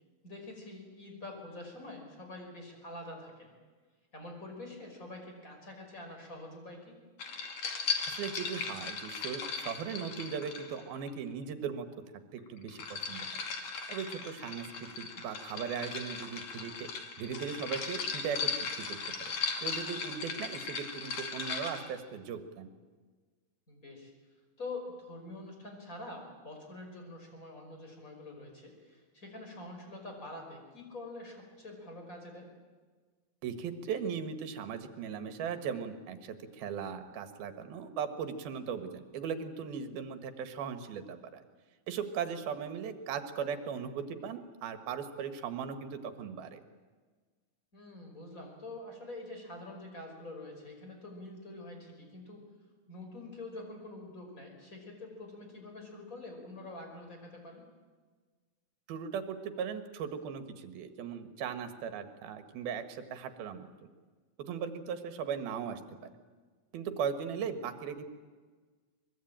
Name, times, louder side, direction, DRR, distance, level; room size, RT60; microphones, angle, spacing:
voice 1, 0.2-3.5 4.1-6.9 23.7-24.1 24.6-32.5 47.7-52.4 52.9-57.6, left 2 dB, 20° left, 2 dB, 5.6 m, -46 dB
sound 1, 7.2-11.1 12.4-21.9, left 5 dB, 50° left, 3.5 m, -37 dB
voice 2, 8.1-11.9 12.3-13.3 13.9-16.9 17.2-19.3 19.6-22.7 33.4-41.4 41.9-46.6 58.9-63.7 64.4-66.1 66.7-68.1, right 7 dB, 80° right, 9 dB, 3.4 m, -38 dB
24.0 x 22.0 x 8.8 m, 1.4 s
omnidirectional pair, 4.3 m